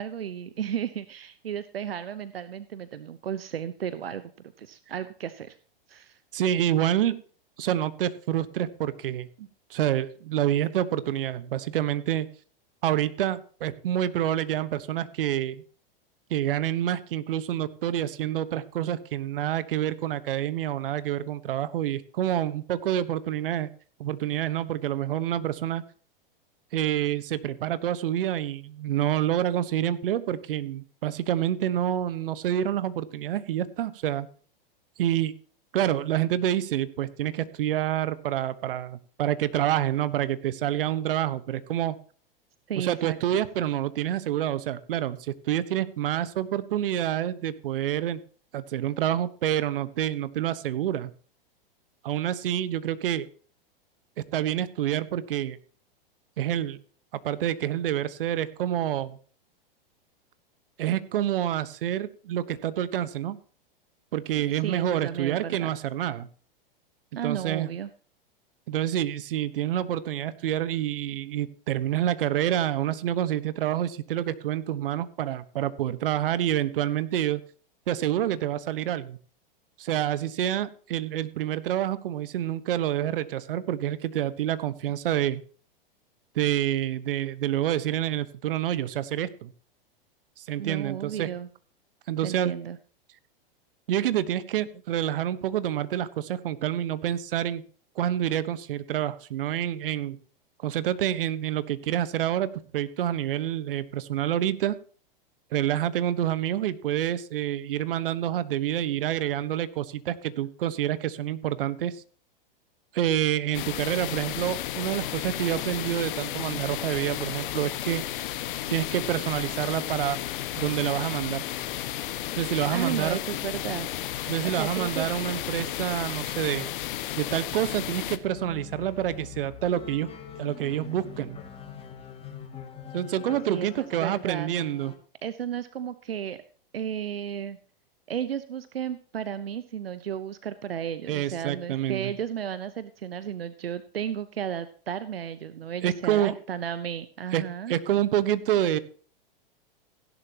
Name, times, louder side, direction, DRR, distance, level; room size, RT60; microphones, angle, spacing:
voice 1, 0.0-5.6 5.9-6.2 42.7-43.2 64.6-65.7 67.1-67.9 90.6-91.5 92.2-92.8 122.7-123.9 124.3-125.1 133.5-134.5 135.2-136.4 136.7-137.6 138.1-147.7, right 9 dB, 85° right, 13 dB, 1.0 m, -34 dB
voice 2, 6.3-7.2 7.6-12.3 12.8-15.6 16.3-23.7 24.0-25.8 26.7-34.3 35.0-35.3 35.7-42.0 42.8-48.2 48.5-51.1 52.0-53.3 54.2-55.6 56.4-56.8 57.2-59.2 60.8-63.4 64.1-66.3 67.2-67.7 68.7-77.4 77.9-79.2 79.8-85.4 86.3-89.5 90.4-91.3 92.1-92.5 93.9-97.6 98.0-100.2 100.6-104.7 105.5-112.0 112.9-118.0 118.7-120.2 120.6-121.4 122.4-123.2 124.3-126.7 127.2-130.1 130.4-131.4 132.9-134.9 141.1-142.1 145.8-146.3 147.3-148.8, right 11 dB, 70° right, 15 dB, 1.3 m, -27 dB
sound 1, 113.5-128.2, left 13 dB, 60° left, 1.6 m, -33 dB
sound 2, 128.2-134.9, left 7 dB, 20° left, 3.4 m, -43 dB
16.5 x 11.5 x 3.0 m, 0.43 s
hypercardioid pair, 110°, 29 cm